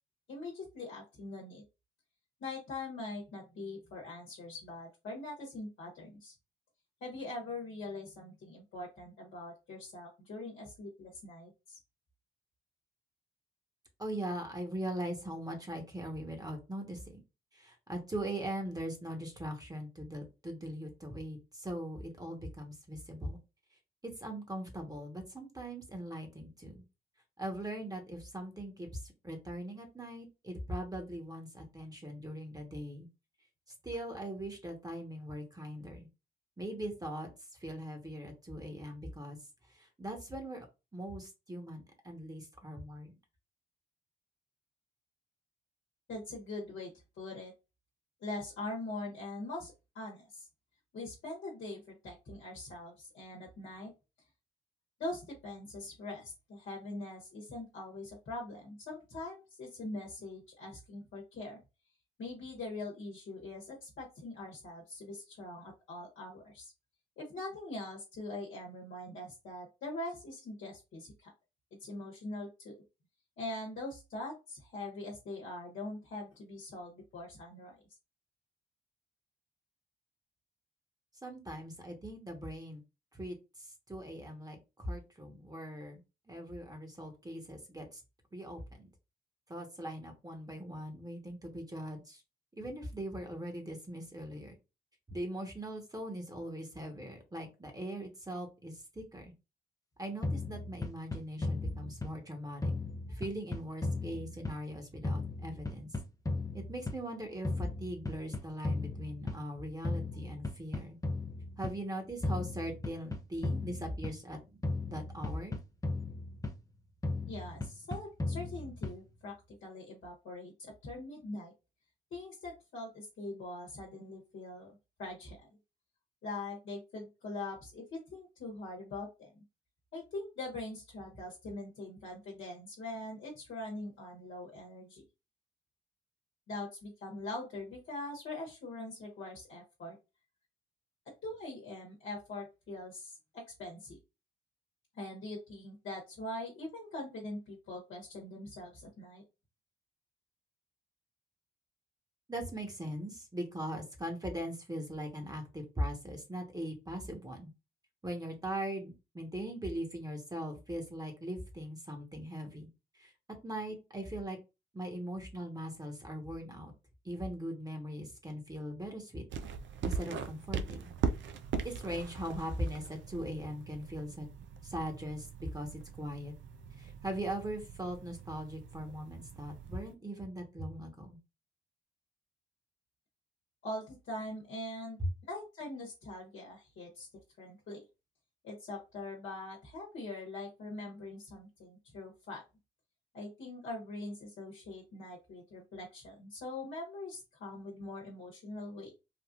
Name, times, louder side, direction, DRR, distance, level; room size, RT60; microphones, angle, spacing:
voice 1, 0.3-1.6 2.4-6.3 7.0-11.8 46.1-47.5 48.2-50.5 50.9-53.9 55.0-61.6 62.2-66.7 67.2-71.3 71.8-72.7 73.4-77.8 117.3-121.5 122.1-124.7 125.0-125.5 126.2-129.4 129.9-135.0 136.5-140.0 141.2-144.0 144.9-149.2 183.6-187.1 187.4-187.8 188.4-192.4 193.1-198.9, left 2 dB, 65° left, -3 dB, 1.1 m, -43 dB
voice 2, 14.0-17.2 17.5-23.4 24.0-26.8 27.4-28.9 29.2-33.1 33.8-36.1 36.6-37.3 37.6-39.4 39.8-40.7 40.9-43.1 81.2-82.8 83.1-83.3 83.9-86.0 86.3-87.9 88.3-88.9 89.5-92.2 92.6-94.5 95.1-99.3 100.0-102.7 103.1-105.9 106.5-111.0 111.6-114.4 114.9-115.6 152.3-157.5 158.0-162.7 163.0-163.1 163.4-164.4 164.7-166.7 167.0-169.2 169.8-170.9 171.6-174.3 174.6-176.3 176.8-181.2, right 1 dB, 20° right, 2 dB, 1.2 m, -40 dB
sound 1, 100.2-102.3 102.6-104.8 105.0-107.2 107.4-109.5 109.8-111.8 112.2-114.3 114.6-116.7 117.0-119.2, left 2 dB, 15° left, 0.6 m, -36 dB
sound 2, 169.3-179.9, right 6 dB, 65° right, 0.5 m, -41 dB
3.6 x 2.4 x 2.4 m, 0.27 s
hypercardioid pair, 45°, 21 cm